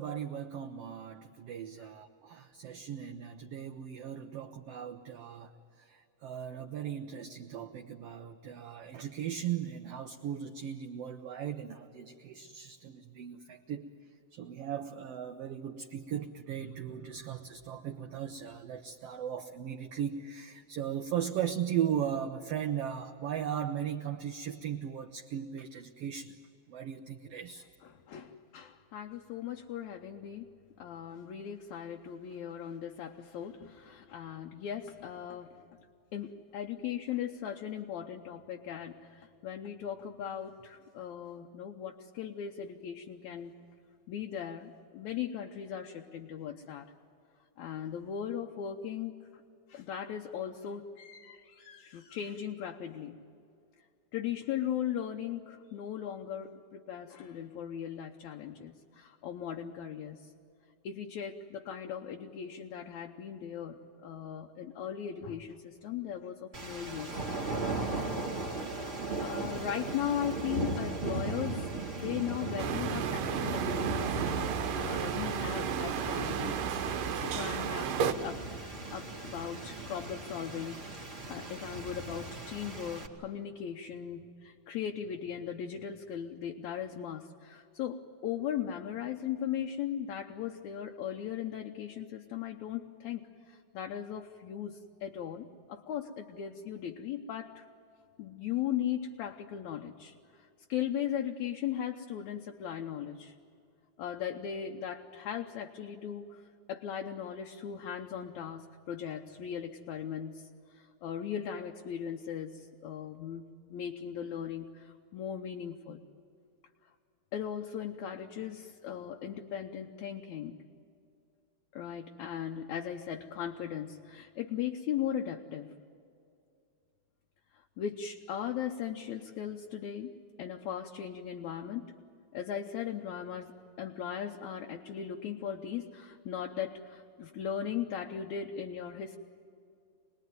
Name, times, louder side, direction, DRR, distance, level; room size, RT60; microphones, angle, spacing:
voice 1, 0.0-5.5 5.8-13.9 14.3-26.4 26.7-27.6, right 9 dB, 70° right, 4 dB, 1.5 m, -37 dB
voice 2, 27.8-30.5 30.8-35.5 36.1-43.5 44.1-46.9 47.6-49.1 49.7-53.2 54.1-60.3 60.8-67.2 69.2-71.7 71.9-76.6 76.9-78.4 78.9-80.8 81.3-97.7 98.2-100.1 100.7-103.3 104.0-106.4 106.7-110.4 110.7-113.5 113.7-116.0 117.3-120.6 121.8-125.7 127.8-131.9 132.3-133.5 133.8-139.2, left 9 dB, 70° left, 2 dB, 2.1 m, -38 dB
sound 1, 66.5-83.1, right 3 dB, 20° right, 1.4 m, -37 dB
sound 2, 72.6-78.1, right 9 dB, 85° right, 2.6 m, -33 dB
25.5 x 20.5 x 9.4 m, 2.5 s
omnidirectional pair, 3.6 m